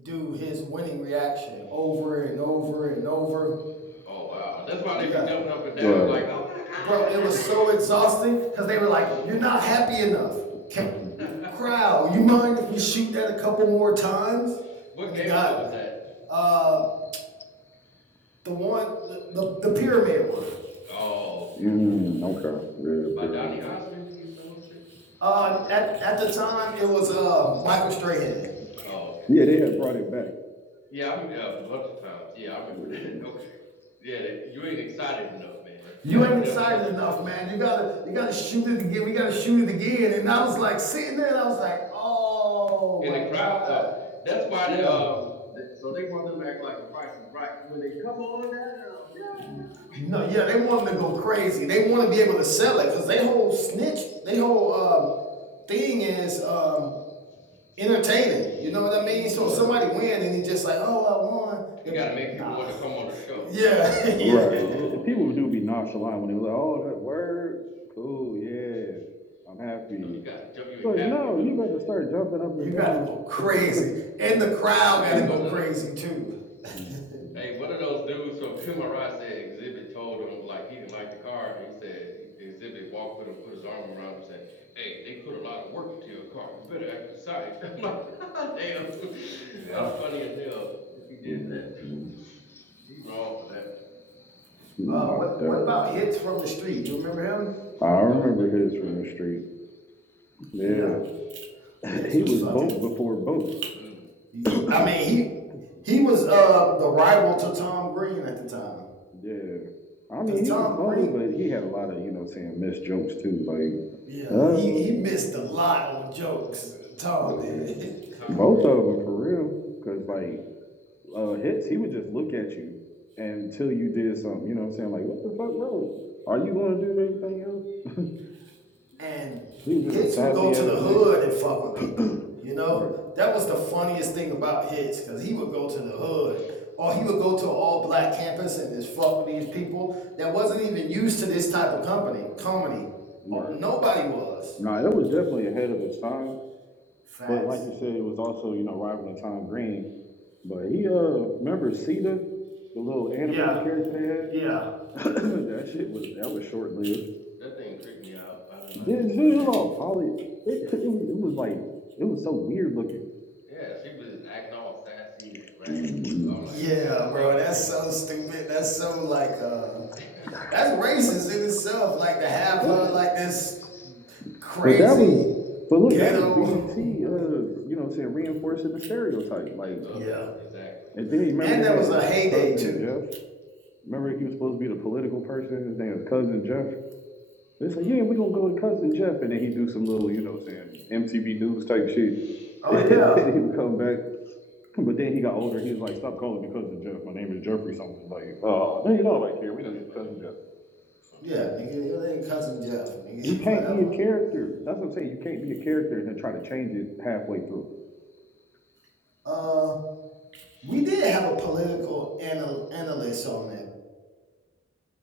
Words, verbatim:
do his winning reaction over and over and over. Oh, wow. That's why they yeah. be jumping up and down right. like, oh, my God. Bro, it was so exhausting because they were like, you're not happy enough. Crowd, you mind if we shoot that a couple more times? What game was that? Uh, the one, the, the, the pyramid one. Oh. Mm, okay. Yeah, by Donnie Osmond? Uh, at, at the time, it was uh, Michael Strahan. Oh. Yeah, they had brought it back. Yeah, I remember that a bunch of times. Yeah, I remember that. Okay. Yeah, they, you ain't excited enough, man. You ain't excited enough, man. You gotta, you gotta shoot it again. We gotta shoot it again. And I was like sitting there, and I was like, oh. In the crowd, uh, that's why they, uh, so they want them to act like the Price is Right when they come on that. No, yeah, they want them to go crazy. They want to be able to sell it because their whole snitch, their whole uh, thing is um, entertaining. You know what I mean? So if somebody win and he's just like, oh, I won. You gotta make people nah. want to come on the show. Yeah. yeah. Right. People do be nonchalant when they're like, oh, that word, cool, yeah, I'm happy. No, you gotta jump, you so, no, you better start jumping up. And you gotta go crazy. And the crowd gotta go crazy too. Hey, one of those dudes from Pimarot said Exhibit told him, like, he didn't like the car. He said, Exhibit walked with him, put his arm around him and said, hey, they put a lot of work into your car. You better act aside. I'm like, damn. That was funny as hell. Did that too. He's wrong for that. Uh, what, what about Hits from the Street? Do you remember him? I remember Hits from the Street. Yeah. yeah. He was both before both. I mean, he he was uh, the rival to Tom Green at the time. Yeah. I mean, he Tom was Green, both, but he had a lot of, you know, saying missed jokes too. Like, yeah, uh, he, he missed a lot of jokes. Tom did. Both of them for real, because like. Uh, hits, he would just look at you until you did something, you know what I'm saying? Like, what the fuck, bro? Are you going to do anything else? And Hits would go to the hood and fuck with people, you know? That was the funniest thing about Hits, because he would go to the hood, or he would go to an all-black campus and just fuck with these people that wasn't even used to this type of company, comedy. Right. Nobody was. Nah, it was definitely ahead of its time. Facts. But like you said, it was also, you know, rivaling Tom Green. But he, uh, remember Sita, the little animal yeah. character they had? Yeah. that shit was, that was short-lived. That thing creeped me out. Yeah, it was all poly. It, it, it was like, it was so weird looking. Yeah, she was acting all sassy. Right? Like, yeah, bro, that's so stupid. That's so, like, uh, that's racist in itself. Like, to have her, like, this crazy but, was, but look, ghetto. That was B E T, uh, you know what I'm saying, reinforcing the stereotype. Like, yeah. And, then he and that was a heyday too. Jeff. Remember he was supposed to be the political person, his name was Cousin Jeff. They said, yeah, we're gonna go with Cousin Jeff, and then he'd do some little, you know what I'm saying, M T V News type shit. Oh yeah. And he would come back. But then he got older, he was like, stop calling me Cousin Jeff. My name is Jeffrey something. Like, oh, man, you know like here, we don't need Cousin Jeff. Yeah, your name Cousin Jeff. You can't be a character. That's what I'm saying. You can't be a character and then try to change it halfway through. Uh, we did have a political anal- analyst on that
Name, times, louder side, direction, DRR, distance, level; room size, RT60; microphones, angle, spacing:
voice 1, 0.0-3.5 5.0-5.2 6.8-10.4 10.7-10.9 11.2-11.3 11.5-14.6 15.1-15.6 16.3-16.9 18.4-20.6 25.2-28.5 36.0-43.9 44.7-44.9 50.0-55.1 55.7-57.0 57.8-62.0 62.4-62.7 63.5-64.8 72.6-73.9 74.2-76.3 76.6-77.2 89.6-89.9 94.9-97.5 100.6-100.9 102.0-102.7 104.3-105.2 105.8-108.8 110.3-111.1 114.1-118.0 118.2-118.3 129.0-129.4 129.9-131.9 132.4-132.8 133.2-136.4 136.8-142.8 143.3-144.5 147.2-147.4 153.3-153.6 154.3-154.7 166.5-169.8 170.5-173.5 173.8-175.2 175.9-176.6 177.0-177.2 179.9-180.3 181.4-182.8 192.6-193.2 201.2-203.9 209.2-209.8 210.3-213.6, right 2 dB, 85° right, -1 dB, 1.0 m, -24 dB
voice 2, 4.1-7.9 9.0-9.2 10.8-10.9 11.2-11.7 12.7-13.1 14.6-16.1 20.8-22.0 23.1-24.8 25.3-25.8 26.6-26.8 28.7-29.3 30.9-33.6 34.0-37.4 43.0-43.9 44.2-50.4 51.8-52.0 57.7-57.8 58.7-59.6 61.8-63.8 64.5-65.4 70.0-71.5 74.2-74.4 75.0-75.8 76.7-76.9 77.3-90.7 90.9-92.5 92.9-93.7 98.1-99.0 103.7-104.0 111.4-111.6 118.1-118.7 128.9-129.0 136.3-136.5 157.4-159.5 163.5-165.8 166.2-167.6 170.0-170.5 172.4-172.9 179.6-181.0 187.8-188.0 192.2-192.5 199.6-200.1 201.1-201.2 202.2-202.4 210.5-210.8, left 2 dB, 70° left, 0 dB, 1.1 m, -34 dB
voice 3, 5.8-6.2 10.8-11.1 21.6-23.7 27.3-27.4 28.1-28.2 28.8-29.0 29.3-30.3 32.7-33.2 49.5-49.6 52.7-52.9 56.3-56.4 59.3-59.7 60.2-60.3 64.1-67.6 68.0-69.0 69.5-70.2 70.8-73.1 73.8-73.9 74.9-75.4 76.7-77.4 91.2-92.1 94.8-96.1 97.8-99.4 100.5-101.0 101.8-103.5 104.4-105.0 109.1-109.7 110.1-113.8 114.3-115.6 117.2-117.9 118.3-119.6 119.9-120.4 121.1-122.7 123.2-125.9 126.3-127.6 127.8-128.1 129.6-131.1 131.7-132.3 132.7-133.0 140.5-140.6 143.3-143.6 144.6-146.4 147.3-149.8 150.4-152.2 152.7-154.3 154.9-157.0 158.8-160.1 160.5-161.6 162.0-163.0 165.6-166.4 166.8-167.0 167.8-168.3 168.9-169.0 170.3-170.6 170.9-171.6 172.4-172.9 173.4-173.9 174.6-175.2 175.7-179.8 180.9-182.0 182.3-183.0 183.9-186.7 187.6-192.1 192.7-194.0 194.7-200.3 203.2-207.6, equal, 15° left, 7 dB, 0.4 m, -26 dB
4.9 x 3.2 x 3.1 m, 1.4 s
head